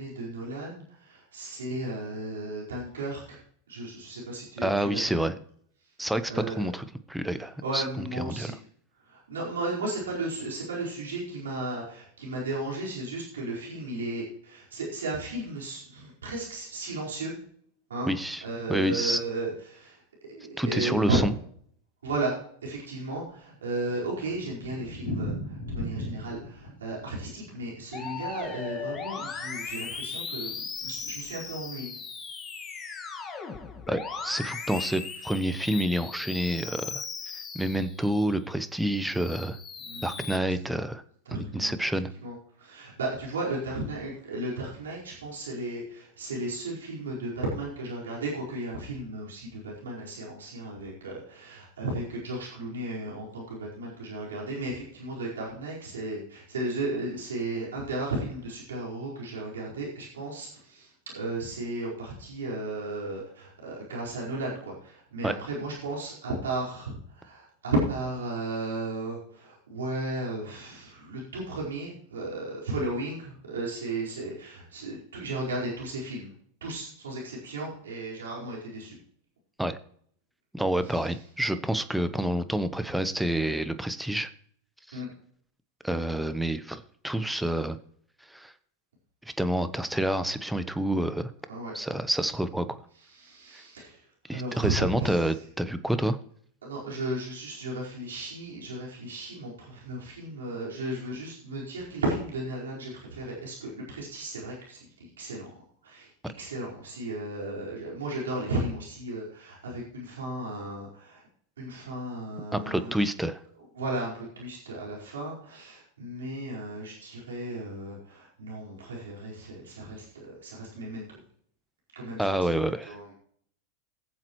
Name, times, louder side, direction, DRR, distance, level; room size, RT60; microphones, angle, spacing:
voice 1, 0.0-3.4 3.7-5.2 6.3-6.7 7.6-8.6 9.0-17.4 17.9-21.2 22.0-30.5 30.8-31.9 35.2-35.3 39.8-40.3 41.2-41.7 42.2-76.3 76.6-79.0 80.8-81.2 84.9-85.1 91.5-91.7 92.9-95.3 96.6-105.5 105.8-106.1 106.4-111.2 111.6-113.1 113.6-121.0 121.9-123.1, right 2 dB, 90° right, -4 dB, 4.7 m, -34 dB
voice 2, 4.6-5.3 6.0-7.8 8.3-8.5 18.1-18.4 18.7-19.2 20.6-21.2 33.9-37.0 37.5-39.6 40.0-41.0 41.5-42.1 65.2-65.3 79.6-79.8 80.5-84.3 85.8-87.8 88.3-88.5 89.4-91.3 91.7-92.8 94.3-96.2 112.5-113.4 122.2-123.0, right 1 dB, 5° right, 11 dB, 1.0 m, -28 dB
Thunder, 23.4-29.4 29.7-29.8 30.1-30.2 30.4-30.5 31.1-31.4, equal, 80° left, 4.2 m, -39 dB
Musical instrument, 27.9-38.3 38.8-40.4, left 5 dB, 30° left, 1.8 m, -38 dB
21.0 x 7.5 x 3.2 m, 0.62 s
hypercardioid pair, 105°, 0 cm